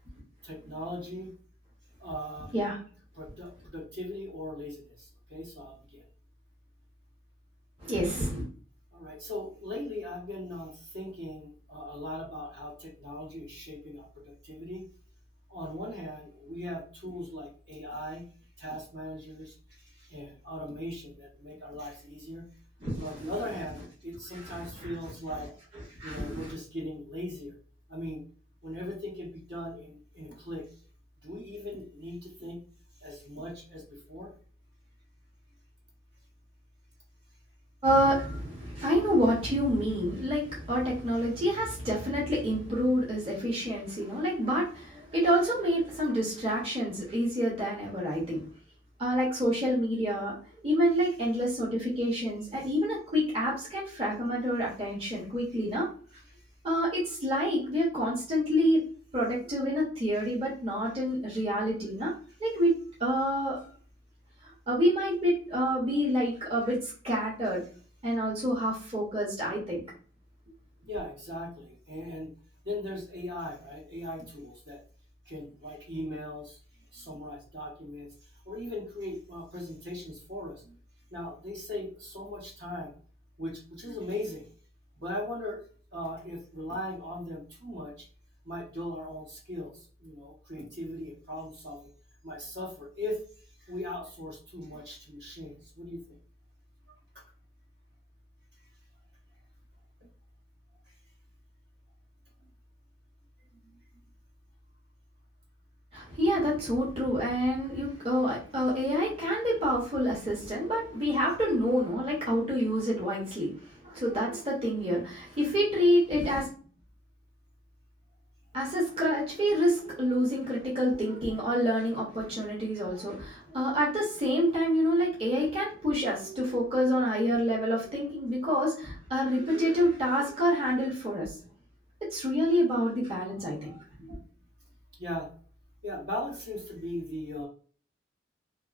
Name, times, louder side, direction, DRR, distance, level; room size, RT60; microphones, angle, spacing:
voice 1, 0.4-1.3 2.0-2.6 3.1-6.0 8.9-14.8 15.5-18.2 18.6-22.5 23.0-25.5 26.0-27.5 27.9-28.2 28.6-30.6 31.2-32.6 33.0-34.3 38.2-38.4 52.6-52.7 57.0-57.1 63.5-63.7 70.9-72.3 72.6-74.8 75.3-76.6 76.9-78.1 78.4-80.7 81.1-82.9 83.4-84.5 85.0-85.6 85.9-88.0 88.4-91.9 92.2-93.2 93.6-96.0 103.5-103.8 135.0-135.3 135.8-137.5, left 1 dB, 70° right, -3 dB, 1.2 m, -39 dB
voice 2, 7.8-8.4 22.8-23.0 24.4-24.5 26.0-26.5 37.8-48.4 49.0-50.3 50.6-55.9 56.6-58.8 59.1-62.1 62.4-62.7 63.0-63.6 64.7-66.8 67.0-67.6 68.0-69.8 105.9-113.5 113.8-116.5 118.5-131.3 132.1-133.8, equal, 35° right, -5 dB, 0.8 m, -28 dB
2.7 x 2.5 x 2.4 m, 0.41 s
head